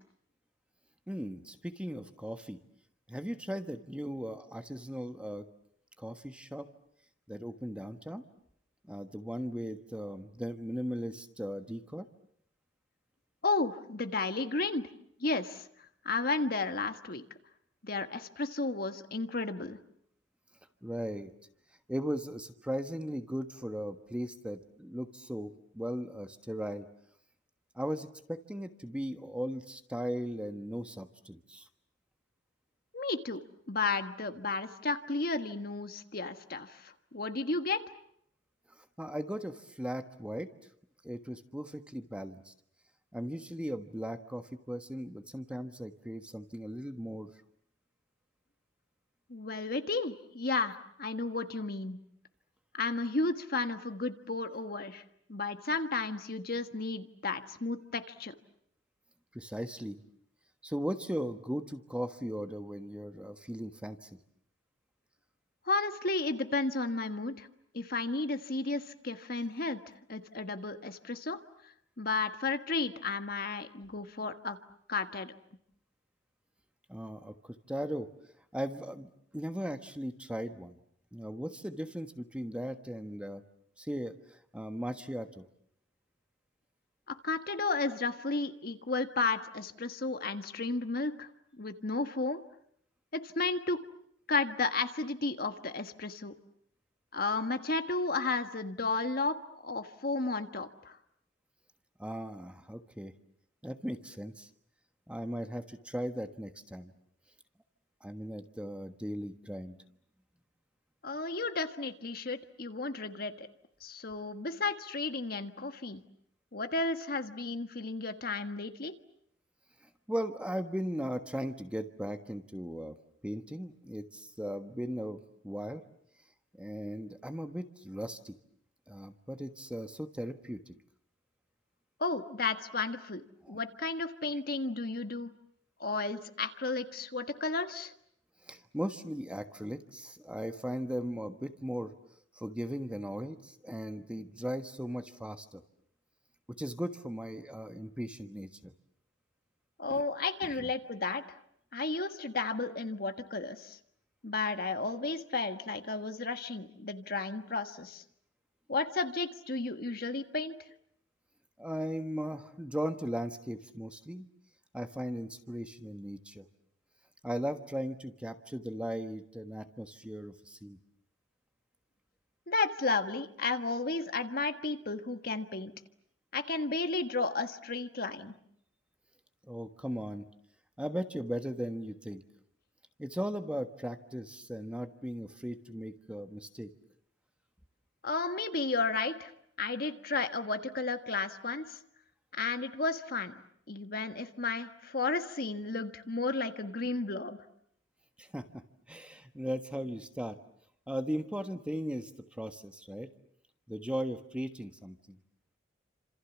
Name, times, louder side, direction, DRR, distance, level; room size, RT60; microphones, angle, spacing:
voice 1, 1.1-2.6 3.1-5.5 6.0-6.7 7.3-8.2 8.9-12.1 20.8-21.3 21.9-26.9 27.7-31.7 38.7-40.5 41.0-42.5 43.1-47.3 59.3-60.0 60.6-64.1 76.9-77.3 77.7-78.1 78.5-80.8 81.1-83.4 83.8-85.4 102.0-103.1 103.6-104.5 105.1-106.9 108.0-109.7 119.8-122.9 123.2-125.2 125.4-125.8 126.5-128.4 128.9-130.6 133.4-133.6 138.4-141.9 142.3-145.6 146.6-148.7 149.9-150.0 150.4-150.7 161.6-164.3 164.7-166.5 167.2-170.8 179.5-180.2 180.8-182.2 183.0-186.7 198.2-198.5 198.9-200.4 200.9-202.1 202.4-203.1 203.7-205.0, equal, 5° right, 8 dB, 1.3 m, -38 dB
voice 2, 13.4-14.9 15.2-15.7 16.0-17.2 17.8-19.8 32.9-37.8 49.3-52.0 52.7-55.0 55.3-58.3 65.6-67.5 67.7-69.8 70.1-71.4 71.6-74.6 74.9-75.3 87.1-91.3 91.6-92.4 93.1-93.8 94.3-96.3 97.1-99.3 99.6-101.0 111.0-113.5 113.8-116.0 116.5-118.9 132.0-135.3 135.8-137.9 149.8-151.4 151.7-153.8 154.2-158.0 158.7-160.5 172.5-175.7 176.3-178.3 188.0-189.3 189.6-191.8 192.3-193.4 193.7-197.4, left 3 dB, 50° left, 8 dB, 1.5 m, -33 dB
29.5 x 27.0 x 7.3 m, 0.69 s
head